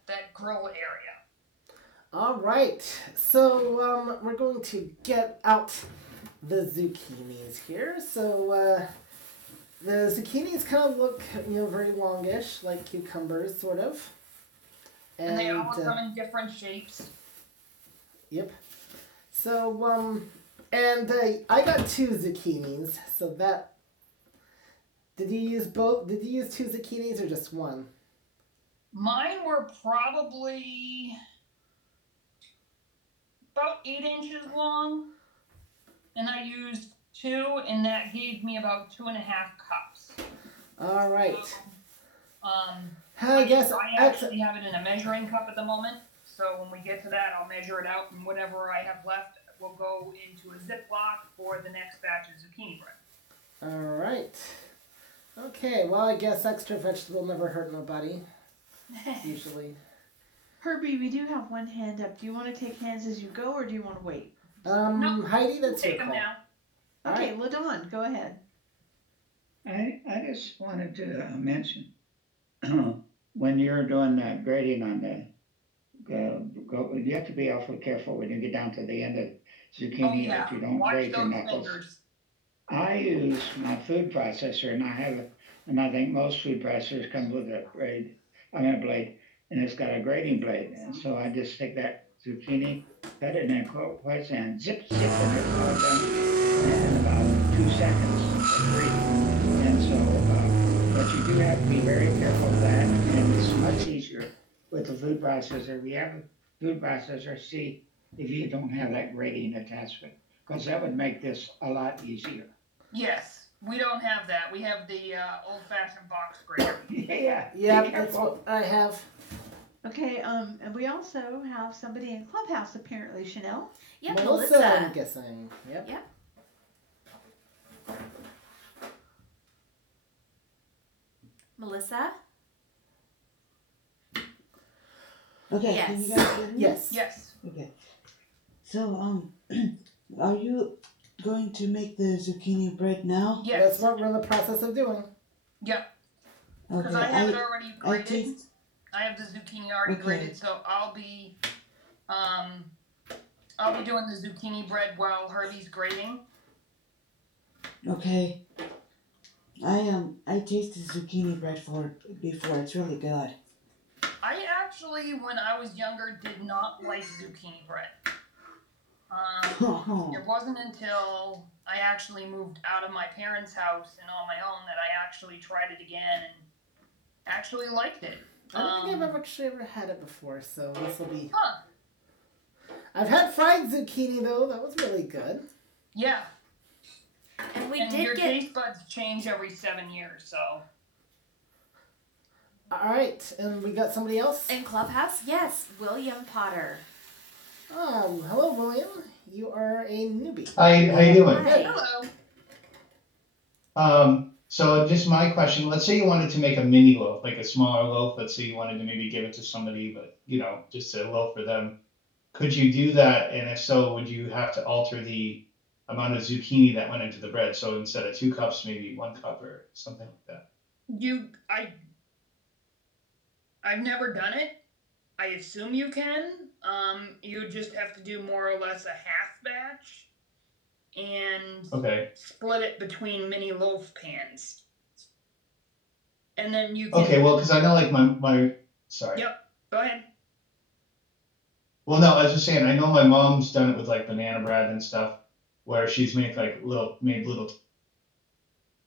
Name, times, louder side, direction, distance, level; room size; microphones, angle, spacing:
voice 1, 0.1-1.1 2.1-5.9 6.4-8.9 9.8-14.1 15.2-17.1 18.3-18.5 19.4-20.2 20.7-23.6 25.2-27.8 28.9-31.2 33.6-35.0 36.2-36.8 37.2-39.8 40.2-40.3 40.8-41.6 42.4-42.9 43.2-45.9 46.4-49.2 49.6-50.1 50.4-52.2 52.6-52.7 53.6-54.6 55.4-58.2 58.9-59.7 60.6-64.2 64.6-66.3 67.0-68.4 69.6-71.8 72.6-73.0 73.4-75.2 76.1-79.3 79.8-81.8 82.7-85.2 85.7-88.1 88.5-89.1 89.5-91.9 92.3-92.8 93.0-96.0 96.6-99.0 99.6-100.5 100.9-104.3 104.7-106.2 106.6-107.7 108.2-110.0 110.5-112.4 112.9-113.2 113.6-119.0 119.3-119.5 119.9-123.6 124.0-126.0 127.9-128.1 128.8-128.9 131.6-132.1 134.1-134.2 135.7-137.1 143.4-145.0 145.6-145.8 146.8-148.2 148.9-151.5 152.1-152.7 153.6-156.2 158.6-158.7 164.0-168.1 169.1-169.6 170.1-173.8 174.1-176.3 177.3-178.2 178.5-180.0 180.2-181.5 182.7-185.4 186.0-186.3 187.4-190.6 192.7-196.8 197.7-200.5 201.3-202.1 220.9-221.7 223.6-224.5 225.2-229.7 231.0-231.7 232.4-234.3 236.4-237.2 239.1-239.3 239.7-240.0, right 2 dB, 70° right, 0.7 m, -29 dB
sound 1, 94.9-103.8, right 4 dB, 50° right, 0.3 m, -23 dB
voice 2, 135.5-136.7 137.5-137.9 138.6-139.7 140.1-140.7 141.2-143.4 146.7-147.3 147.8-148.3 149.9-150.3 157.8-158.3 159.6-163.3 166.8-167.2 169.5-170.2 170.9-171.0 200.9-201.1, left 1 dB, 65° left, 0.7 m, -29 dB
voice 3, 200.6-201.4 203.8-204.2 204.5-211.7 212.3-215.3 215.9-220.4 231.7-232.1 236.9-238.5 238.9-239.2 241.9-245.1 245.7-247.5, left 2 dB, 15° left, 1.3 m, -22 dB
4.0 x 2.9 x 2.9 m
head